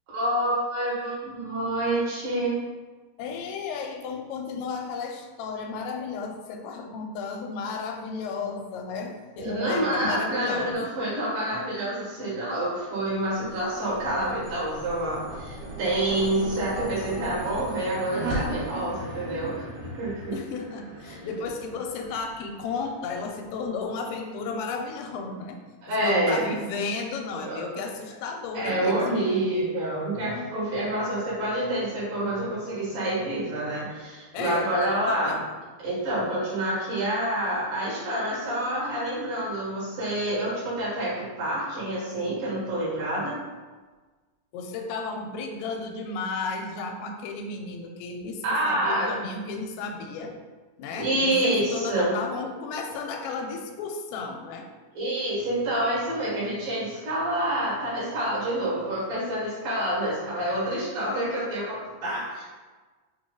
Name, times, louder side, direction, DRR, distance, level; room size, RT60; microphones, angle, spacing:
voice 1, 0.1-2.7 9.4-20.3 21.1-21.2 25.8-26.5 27.4-27.6 28.5-35.4 35.8-43.4 48.4-49.1 51.0-52.1 54.9-62.4, right 1 dB, 65° right, -8 dB, 2.9 m, -27 dB
voice 2, 3.2-10.8 16.4-16.5 20.3-25.6 26.0-29.4 34.3-35.4 44.5-50.3 50.8-54.7, left 4 dB, 90° left, 3 dB, 2.6 m, -33 dB
sound 1, 13.3-23.8, right 1 dB, 85° right, 2.9 m, -38 dB
6.3 x 2.3 x 3.6 m, 1.3 s
omnidirectional pair, 4.7 m